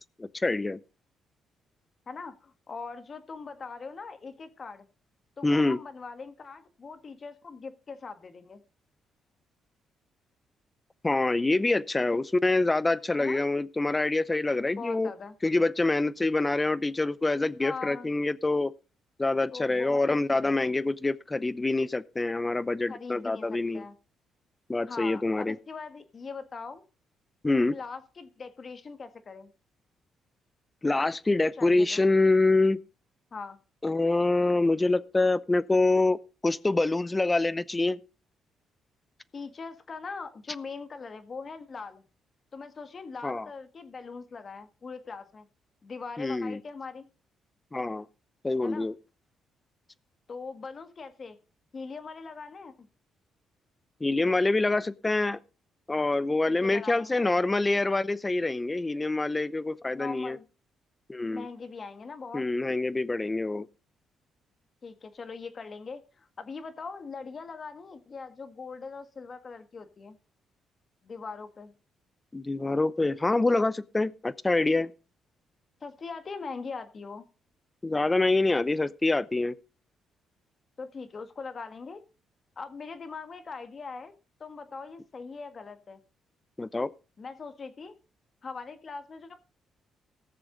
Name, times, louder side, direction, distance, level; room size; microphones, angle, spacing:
voice 1, 0.2-0.8 5.4-5.8 11.0-15.1 15.4-18.7 19.2-23.8 24.7-25.6 27.4-27.8 30.8-32.8 33.8-36.2 36.4-38.0 43.2-43.5 46.2-46.6 47.7-48.0 48.4-48.9 54.0-55.4 55.9-60.4 61.1-61.5 62.3-63.7 72.3-74.9 77.8-79.5 86.6-86.9, left 2 dB, 20° left, 0.7 m, -26 dB
voice 2, 2.1-4.9 5.4-8.6 13.2-13.4 14.7-15.3 17.6-18.1 19.5-20.7 22.9-23.9 24.9-26.8 27.7-29.5 31.6-32.0 33.3-33.6 39.3-42.0 42.5-45.5 45.8-47.1 48.6-48.9 50.3-51.4 51.7-52.9 56.5-57.3 59.9-60.5 61.3-62.4 64.8-70.2 71.0-71.7 75.8-77.2 80.8-82.0 82.6-84.1 84.4-86.0 87.2-87.9 88.4-89.3, left 4 dB, 40° left, 1.6 m, -41 dB
18.5 x 6.8 x 3.9 m
cardioid pair, 90°, 0 cm